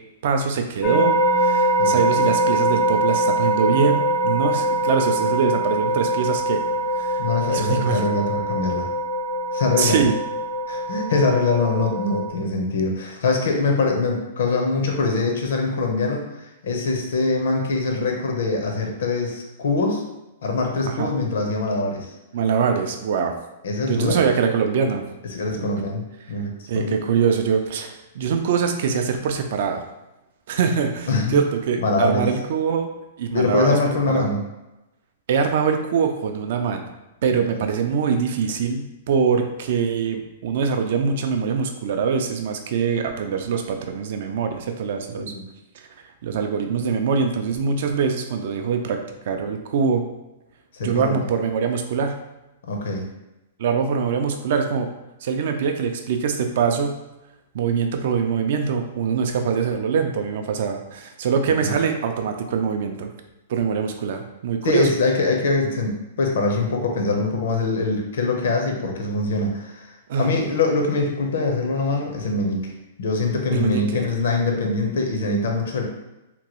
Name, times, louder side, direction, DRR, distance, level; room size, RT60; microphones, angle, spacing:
voice 1, 0.2-6.6 7.0-7.2 7.5-8.0 9.8-10.1 20.9-21.1 22.3-23.3 23.8-25.0 25.5-25.7 26.7-29.8 30.5-32.9 33.2-33.8 34.1-34.2 35.3-36.8 37.2-45.3 46.2-49.0 49.2-50.0 50.8-52.2 53.6-54.9 55.2-57.0 57.5-63.1 63.5-65.0 70.1-70.5 73.5-74.0, right 6 dB, 50° right, 5 dB, 0.3 m, -23 dB
sound 1, 0.8-12.3, right 1 dB, 15° left, 0.4 m, -23 dB
voice 2, 7.2-8.9 9.5-10.1 10.7-20.0 20.4-22.1 23.6-24.2 25.3-26.9 31.1-31.4 31.8-32.3 33.3-34.4 45.2-45.5 50.7-51.3 52.7-53.0 61.6-61.8 64.6-72.7 73.0-75.8, left 3 dB, 70° left, 2 dB, 0.7 m, -23 dB
2.9 x 2.2 x 3.0 m, 0.97 s
hypercardioid pair, 170°, 0 cm